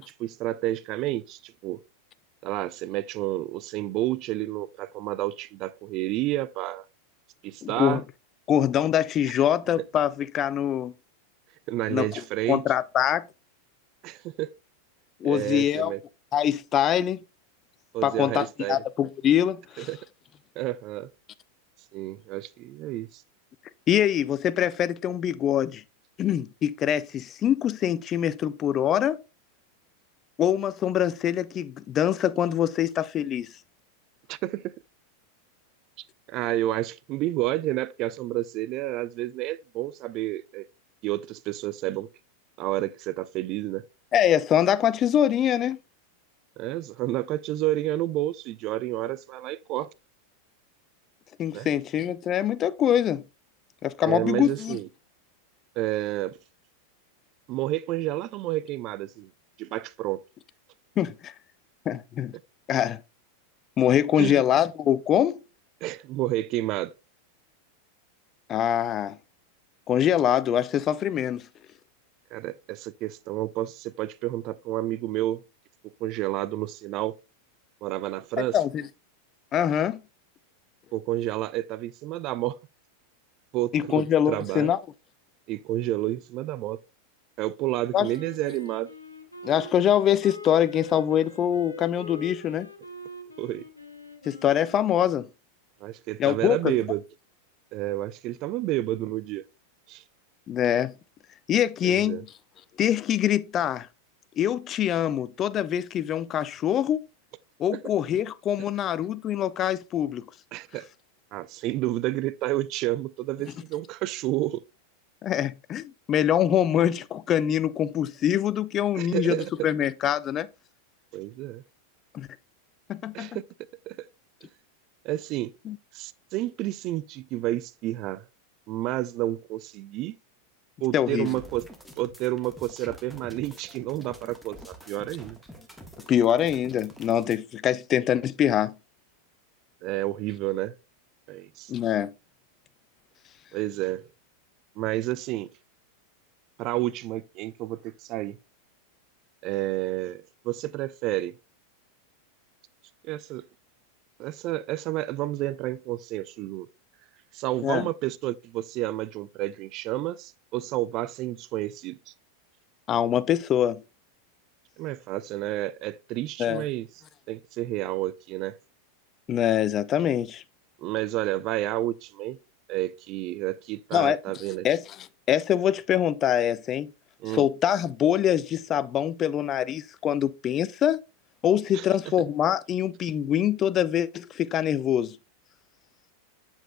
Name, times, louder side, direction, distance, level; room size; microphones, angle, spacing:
voice 1, 0.0-1.8 2.4-6.8 7.4-8.0 11.7-12.6 14.0-14.5 15.2-16.0 17.9-18.8 19.8-20.0 20.6-21.1 21.9-23.2 34.3-34.7 36.3-40.7 41.0-42.1 42.6-43.8 46.6-49.9 51.5-51.7 54.0-54.9 55.8-56.4 57.5-59.3 59.6-60.2 64.2-64.4 65.8-66.9 72.3-75.4 75.8-77.2 77.8-78.6 80.9-82.6 83.5-84.7 85.5-86.8 87.4-88.9 93.4-93.7 95.8-97.0 97.7-99.4 99.9-100.0 101.8-102.2 107.7-107.8 110.5-110.9 111.3-114.6 119.0-119.7 121.1-121.6 123.1-123.4 123.9-124.1 125.0-125.5 125.9-128.2 128.7-130.2 130.8-131.6 132.0-135.4 139.8-140.8 141.3-141.7 143.5-144.0 144.8-145.5 146.6-148.4 149.4-151.3 153.0-153.5 154.2-156.7 157.3-162.0 164.8-166.9 167.3-168.6 170.8-172.4 172.7-174.7 177.2-177.5 181.7-181.9, right 15 dB, 40° right, 0.3 m, -30 dB
voice 2, 7.6-8.0 8.5-10.9 11.9-12.1 12.5-13.3 15.2-15.9 16.3-17.2 18.0-19.9 23.9-25.8 26.2-29.2 30.4-33.5 44.1-45.8 51.4-53.2 53.8-54.8 61.0-61.3 61.9-62.4 62.7-63.0 63.8-65.4 68.5-69.2 69.9-71.5 78.5-78.8 79.5-80.0 83.7-84.8 87.9-88.1 89.4-92.7 94.3-95.3 96.2-96.7 100.5-100.9 101.5-102.3 102.8-103.9 104.4-107.1 107.6-110.2 115.2-120.5 122.1-122.3 122.9-123.4 125.7-125.8 130.9-131.3 136.1-138.7 141.7-142.1 157.6-157.9 162.9-163.8 166.4-166.6 169.3-170.4 173.9-174.2 174.6-174.8 175.3-176.9 177.3-181.0 181.4-185.2, left 10 dB, 30° left, 0.4 m, -24 dB
Wind instrument woodwind instrument, 87.9-95.0, left 2 dB, 85° left, 1.1 m, -43 dB
sound 1, 131.2-137.4, equal, ahead, 1.3 m, -47 dB
7.8 x 7.1 x 2.2 m
figure-of-eight pair, 90°, 0 cm